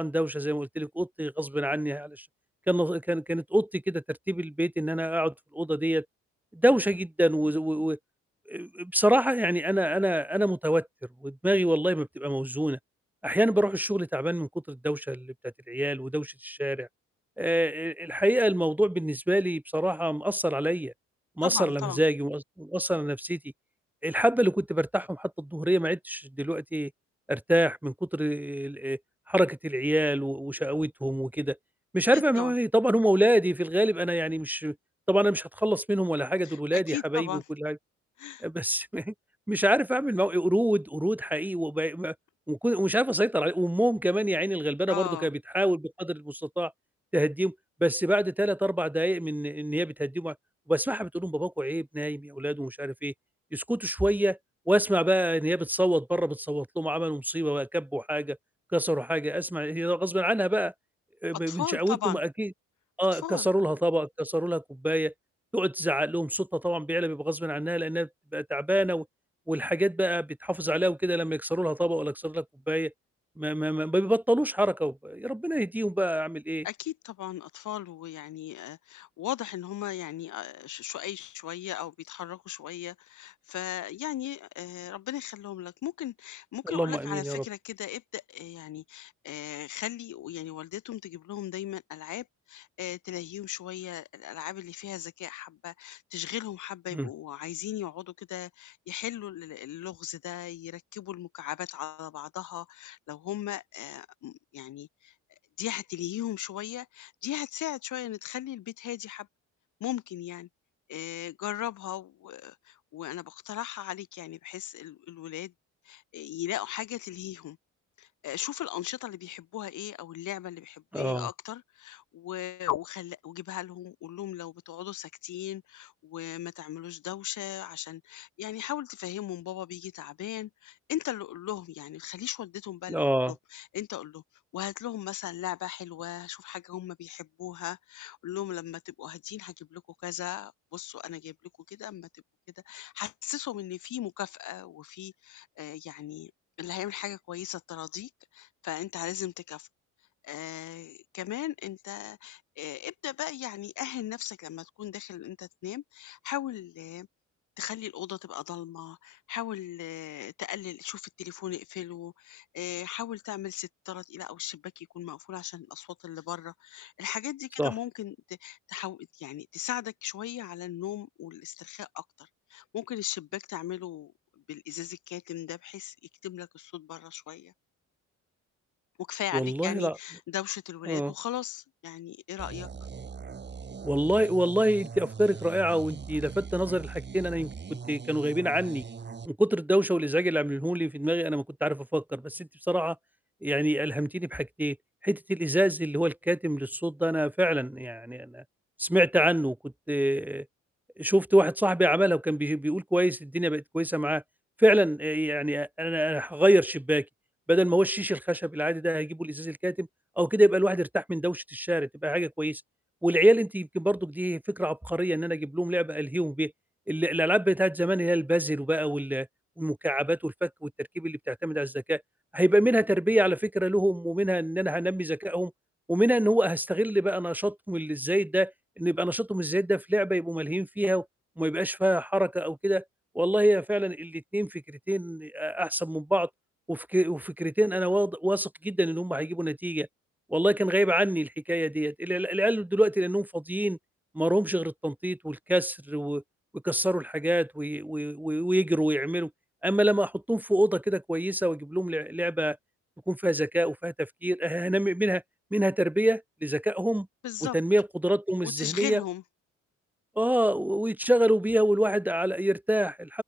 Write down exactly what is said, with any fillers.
دوشة زي ما قُلت لِك، أوضتي غصبٍ عني علش كان نظ كان كانت أوضتي كده ترتيب البيت إن أنا أقعد في الأوضة ديّة دوشة جدًا وز و و آآ بصراحة يعني أنا أنا أنا متوتر ودماغي والله ما بتبقى موزونة، أحيانًا باروح الشغل تعبان من كتر الدوشة اللي بتاعة العيال ودوشة الشارع. آآ الحقيقة الموضوع بالنسبة لي بصراحة مأثّر عليّا، مأثّر طبعًا، على طبعًا. مزاجي ومأث ومأثّر على نفسيتي. الحبّة اللي كنت بارتاحهم حتى الضهرية ما عدتش دلوقتي أرتاح من كتر ال آآ حركة العيال و وشقاوتهم وكده. مش عارف أكيد أعمل طبعًا. معاهم إيه، طبعًا هم ولادي في الغالب أنا يعني مش طبعًا أنا مش هاتخلّص منهم ولا حاجة، دول ولادي أكيد حبايبي طبعًا. وكل حاجة. بس مش عارف أعمل معاهم إيه، قرود، قرود حقيقي وب م وك ومش عارف أسيطر عليهم، وأمهم كمان يا عيني الغلبانة برضه آه. كانت بتحاول بقدر المستطاع تهدّيهم، بس بعد تلات، أربع دقايق من إن هي بتهدّيهم وباسمعها بتقول لهم: "باباكم عيب نايم يا ولاد." ومش عارف إيه، يسكتوا شوية وأسمع بقى إن هي بتصوّت برّه، بتصوّت لهم عملوا مصيبة بقى، كبّوا حاجة، كسروا حاجة، أسمع هي غصبٍ عنها بقى آآ ب من أطفال شقاوتهم طبعًا. أكيد آه، أطفال. كسروا لها طبق، كسروا لها كوباية، تقعد تزعّق لهم، صوتها طبعًا بيعلى بيبقى غصبٍ عنها لإنها بتبقى تعبانة و والحاجات بقى بتحافظ عليها وكده لمّا يكسروا لها طبق والّا يكسروا لها كوباية ما ما ما ما بيبطّلوش حركة وب ربنا يهديهم بقى أعمل إيه؟ أكيد طبعًا أطفال ويعني آآ واضح إن هم يعني آآ ش شُقَيْ شوية أو بيتحرّكوا شوية، فيعني آآ ربنا يخلّيهم لك. ممكن ممكن أقول اللهم لك على آمين يا رب. فكرة كده، ابدأ آه، يعني آآ خلّي يعني والدتهم تجيب لهم دايمًا ألعاب آآ تلهّيهم شوية، الألعاب اللي فيها ذكاء حبّة، تشغِلهم حبّة إمم. يبقوا عايزين يقعدوا كده يحلّوا ال اللغز ده، يركّبوا المكعبات على بعضها. لو هم آآ م يعني دي هتلهيهم شوية، دي هتساعد شوية إن تخلّي البيت هادي حبّة، ممكن يعني آآ جرّبها و وأنا باقترحها عليك يعني بحيث ال الولاد يلاقوا حاجة تلهيهم. آآ شوف الأنشطة اللي بيحبوها إيه أو اللعبة اللي بيحبوها إيه آه. أكتر و وخل وجيبها لهم، قُل لهم لو بتقعدوا ساكتين وما تعملوش دوشة عشان يعني حاول تفهّمهم بابا بييجي تعبان. أنت اللي قُل لهم يعني ما تخلّيش والدتهم بقى اللي تقول لهم، آه. أنت قُل لهم. وهات لهم مثلًا لعبة حلوة، شوف حاجة هم بيحبوها، قُل لهم لمّا تبقوا هاديين هاجيب لكم كذا، بُصّوا أنا جايب لكم كده أمّا تبقوا كده. حسّسهم إن في مكافأة وفي آآ يعني اللي هيعمل حاجة كويسة تراضيك فأنت لازم تكافئه. آآ كمان أنت آآ ابدأ بقى يعني أهِّن نَفْسك لمّا تكون داخل إن أنت تنام، حاول آه، تخلّي الأوضة تبقى ضلمة، حاول آه، تقلِّل شوف التليفون اقفله، آآ حاول تعمل ستارة تقيلة أو الشباك يكون مقفول عشان الأصوات اللي برّه. الحاجات دي كده صح. ممكن ت تحو يعني تساعدك شوية على النوم والاسترخاء أكتر. ممكن الشباك تعمله بالإزاز الكاتم ده بحيث يكتم لك الصوت برّه شوية. وكفاية عليك والله يعني لأ. دوشة الولاد آه. وخلاص، يعني إيه رأيك؟ والله والله أنتِ أفكارِك رائعة، وأنتِ لفتّ نظري لحاجتين أنا يمكن كنت كانوا غايبين عني، من كتر الدوشة والإزعاج اللي عاملينه لي في دماغي أنا ما كنت عارف أفكّر، بس أنتِ بصراحة يعني ألهمتيني بحاجتين، حتّة الإزاز اللي هو الكاتم للصوت ده أنا فعلًا يعني أنا سمعت عنّه وكنت شُفت واحد صاحبي عملها وكان بي بيقول كويس الدنيا بقت كويسة معاه، فعلًا آآ يعني أنا أنا هاغيّر شباكي، بدل ما هو الشيش الخشب العادي ده هاجيبه الإزاز الكاتم، أو كده يبقى الواحد ارتاح من دوشة الشارع، تبقى حاجة كويسة. والعيال أنتِ يمكن برضُك دي فكرة عبقرية إن أنا أجيب لهم لعبة ألهيهم بيها، ال الألعاب بتاعة زمان اللي هي البازل وبقى وال والمكعبات والفَك والتركيب اللي بتعتمد على الذكاء، هيبقى منها تربية على فكرة لهم، ومنها إن أنا هانمّي ذكائهم، ومنها إن هو هاستغل بقى نشاطهم اللي الزايد ده، إن يبقى نشاطهم الزايد ده في لعبة يبقوا ملهيين فيها وما يبقاش فيها حركة أو كده. والله هي فعلًا الاتنين فكرتين أ أحسن من بعض، وفك وفكرتين أنا واض واثق جدًا إن هم هيجيبوا نتيجة. والله كان غايبة عني الحكاية ديّة، العل العيال دلوقتي لأنهم فاضيين ما لهمش غير التنطيط والكسر و ويكسروا الحاجات وي و و ويجروا ويعملوا، أمّا لمّا أحطّهم في أوضة كده كويسة وأجيب لهم لع لعبة تكون فيها ذكاء وفيها تفكير، ه هانمّي منها منها تربية لذكائهم وتنمية بالضبط. لقدراتهم الذهنية. وتشغِلهم. آه، و ويتشغلوا بيها والواحد على يرتاح الح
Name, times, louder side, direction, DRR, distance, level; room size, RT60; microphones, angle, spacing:
voice 1, 0.0-2.3 2.7-6.0 6.5-8.0 8.5-10.9 11.2-12.8 13.2-16.9 17.4-20.9 21.4-23.4 24.0-26.9 27.3-29.0 29.3-31.6 31.9-34.7 35.1-37.8 38.4-39.1 39.5-42.1 42.5-46.7 47.1-47.5 47.8-50.3 50.7-53.1 53.5-54.4 54.7-58.4 58.7-60.7 61.2-62.5 63.0-65.1 65.5-69.0 69.5-72.9 73.4-76.6 86.7-87.4 96.9-97.1 120.9-121.3 132.9-133.3 167.6-167.7 179.3-179.9 180.9-181.1 183.8-188.8 189.3-193.0 193.4-194.8 195.0-198.4 198.8-199.6 199.9-200.4 201.0-204.2 204.6-207.1 207.5-209.9 210.2-212.6 213.0-216.5 216.9-219.3 219.6-222.0 222.3-225.5 225.9-231.0 231.4-232.8 233.1-236.3 236.7-239.9 240.3-243.8 244.1-246.2 246.6-249.3 249.6-252.6 253.1-255.2 255.5-257.1 257.5-259.0 260.2-263.2, equal, 5° right, 1.1 m, -26 dB
voice 2, 21.4-22.0 32.1-32.5 36.4-37.4 38.2-38.5 44.9-45.3 61.5-62.2 63.1-63.5 76.6-105.1 105.6-109.3 109.8-110.5 110.9-115.5 115.8-117.6 118.0-134.2 134.5-141.3 141.7-142.2 142.7-146.3 146.6-149.7 150.2-157.1 157.6-174.1 174.5-175.9 176.2-177.5 179.0-182.7 257.2-257.6 258.4-259.2, left 13 dB, 75° left, 4.6 m, -37 dB
sound 1, 182.4-189.3, right 6 dB, 35° right, 2.5 m, -41 dB
open air
cardioid pair, 90°, 30 cm